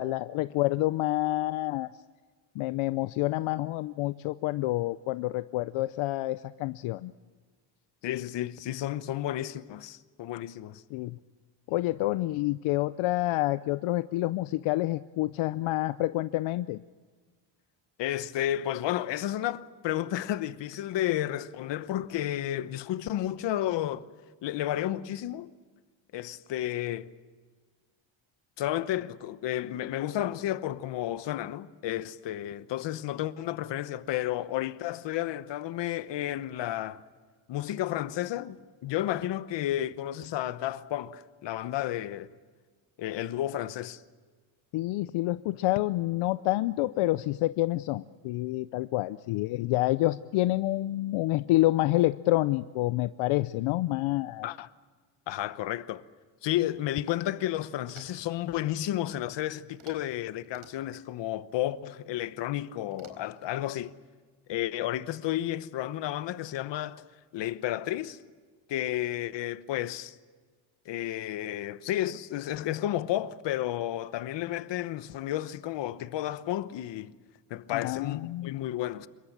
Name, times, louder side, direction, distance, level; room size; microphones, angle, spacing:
voice 1, 0.0-1.9 2.6-7.1 10.9-11.2 11.7-16.8 44.7-54.5 77.8-78.5, left 17 dB, 80° left, 0.7 m, -28 dB
voice 2, 8.0-10.8 18.0-24.0 24.4-25.5 26.1-27.1 28.6-37.0 37.5-42.3 43.0-44.0 54.4-54.7 55.3-56.0 56.4-63.9 64.5-67.0 67.3-68.2 68.7-70.2 70.9-77.1 77.5-79.1, left 13 dB, 60° left, 1.1 m, -32 dB
sound 1, 57.8-58.4 59.7-60.2 60.4-61.1 62.9-63.5, right 6 dB, 90° right, 4.4 m, -55 dB
26.5 x 22.5 x 7.4 m
cardioid pair, 160°, 48 cm